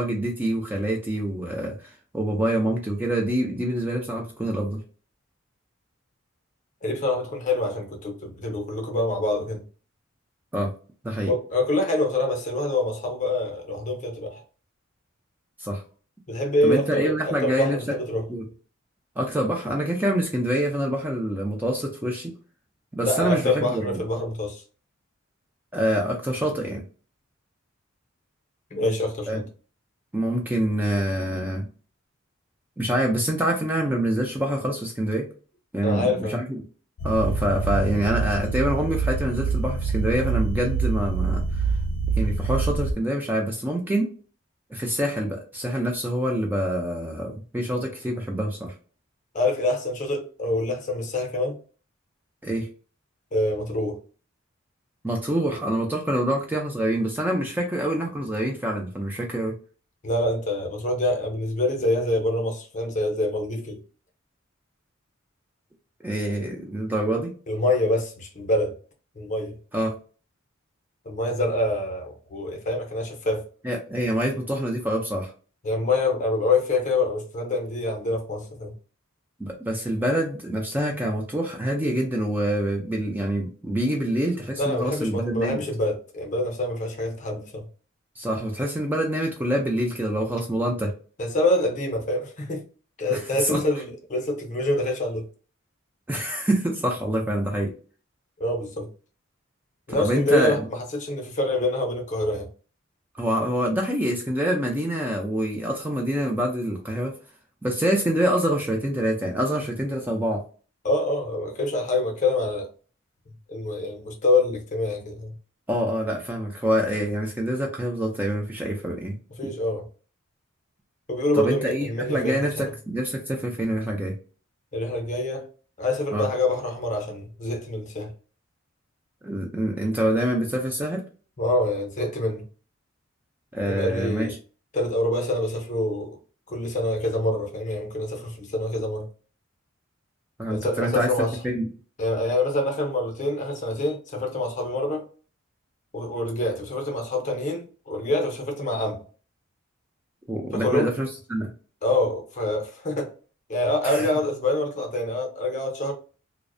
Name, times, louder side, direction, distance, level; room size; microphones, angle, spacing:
voice 1, 0.0-4.8 10.5-10.7 11.0-11.3 15.6-15.8 16.6-17.8 18.3-18.5 19.2-22.3 22.9-24.0 25.7-26.8 29.3-29.4 30.1-31.7 32.8-35.3 35.7-36.6 37.0-41.8 42.2-44.1 44.7-48.7 52.4-52.7 55.0-59.5 66.0-67.3 69.7-70.0 73.6-75.3 79.4-85.6 88.2-90.9 93.1-93.6 96.1-97.7 100.0-100.7 103.2-107.1 107.6-110.4 115.7-119.2 119.4-119.5 121.3-124.2 126.1-126.3 129.2-131.0 133.5-134.3 140.4-141.1 141.4-141.7 150.3-151.5 153.8-154.1, right 1 dB, 10° right, 0.3 m, -26 dB
voice 2, 6.8-9.6 11.3-14.4 16.3-17.1 17.4-18.3 23.0-24.6 28.7-29.4 35.8-36.4 49.3-51.6 53.3-54.0 60.0-63.8 67.5-68.7 69.2-69.6 71.0-73.4 75.6-78.7 84.6-87.7 91.2-92.6 93.0-95.3 98.4-98.9 99.9-102.5 110.8-112.7 113.5-115.3 119.4-119.8 121.1-122.7 124.7-125.4 125.8-128.1 131.4-132.5 133.7-134.3 134.7-136.2 136.5-139.1 140.5-141.4 142.0-145.0 145.9-149.0 150.5-150.9 151.8-153.1 153.5-155.9, left 2 dB, 35° left, 0.6 m, -26 dB
sound 1, 37.0-42.9, right 4 dB, 85° left, 0.4 m, -26 dB
2.4 x 2.0 x 2.5 m
head